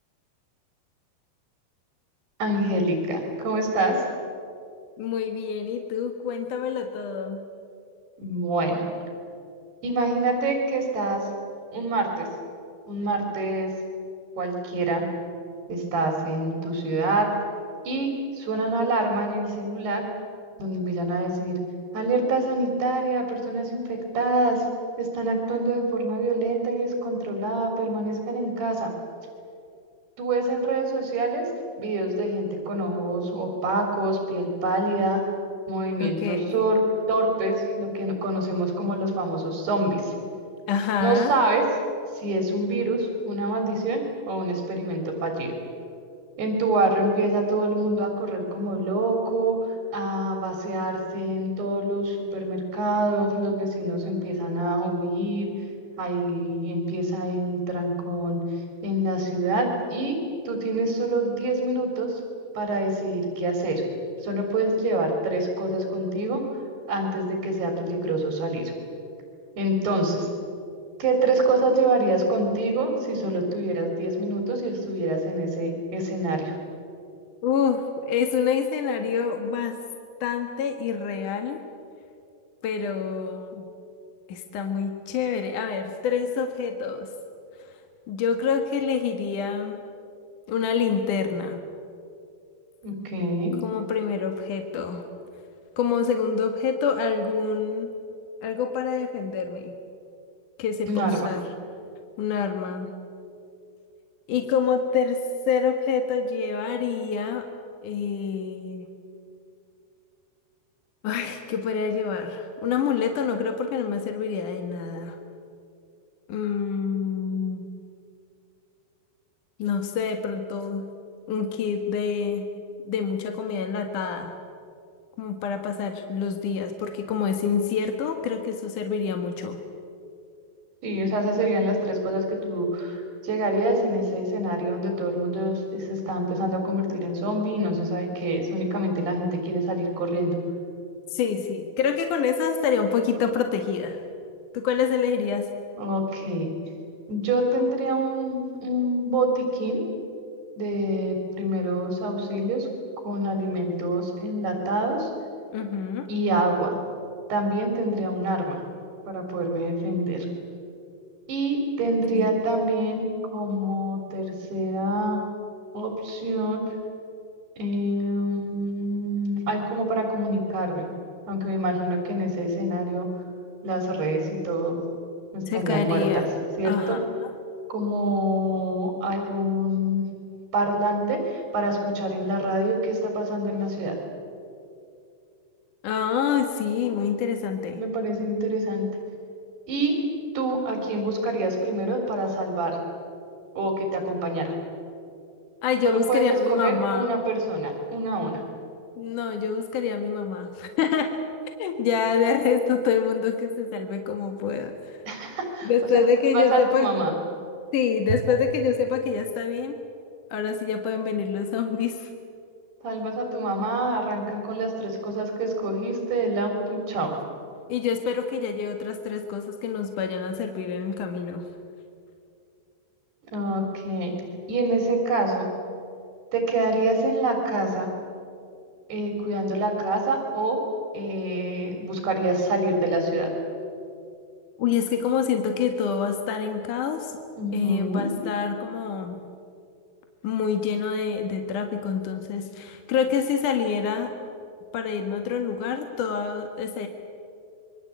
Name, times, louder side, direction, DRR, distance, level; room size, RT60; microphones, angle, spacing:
voice 1, 2.4-4.1 8.2-8.9 9.8-11.3 11.7-12.3 12.9-13.7 14.4-15.0 15.7-17.3 17.9-20.0 20.6-21.6 21.9-24.7 25.0-28.9 30.2-31.5 31.8-35.2 35.7-36.8 37.1-40.1 41.0-41.6 42.1-45.5 46.4-55.5 56.0-58.4 58.8-60.2 60.5-62.2 62.6-63.8 64.2-66.4 66.9-68.7 69.6-70.3 71.0-76.5 92.8-93.6 100.9-101.3 130.8-140.3 145.8-146.5 147.1-149.8 150.6-152.7 153.0-155.1 156.1-156.8 157.3-158.6 159.1-160.3 161.3-165.2 165.7-166.8 167.6-170.9 171.3-173.1 173.6-174.8 175.3-176.3 176.6-177.0 177.7-180.0 180.5-184.0 187.7-188.9 189.7-190.0 190.4-192.8 193.6-194.5 195.8-198.4 205.1-205.7 206.3-207.1 212.8-217.1 223.3-224.2 224.5-225.5 226.3-227.9 228.9-230.6 230.9-233.3 237.4-238.1, right 1 dB, 70° right, 3 dB, 5.4 m, -26 dB
voice 2, 5.0-7.4 36.0-36.6 40.7-41.3 77.4-79.8 80.2-81.6 82.6-83.6 84.3-87.1 88.1-89.8 90.5-91.6 93.6-95.0 95.8-97.9 98.4-99.7 100.6-101.5 102.2-102.9 104.3-107.4 107.8-108.9 111.0-115.2 116.3-117.7 119.6-120.9 121.3-122.5 122.9-124.3 125.2-129.6 141.1-144.0 144.5-145.5 155.5-156.1 162.1-162.4 175.5-176.3 176.6-177.3 185.8-187.8 195.6-197.1 199.0-201.1 201.6-205.0 205.6-206.9 207.7-209.8 210.3-212.1 217.7-221.5 234.6-237.2 237.5-239.2 240.2-244.1 244.7-246.9, left 6 dB, 60° left, 5 dB, 2.6 m, -26 dB
26.5 x 23.5 x 8.4 m, 2.4 s
omnidirectional pair, 4.8 m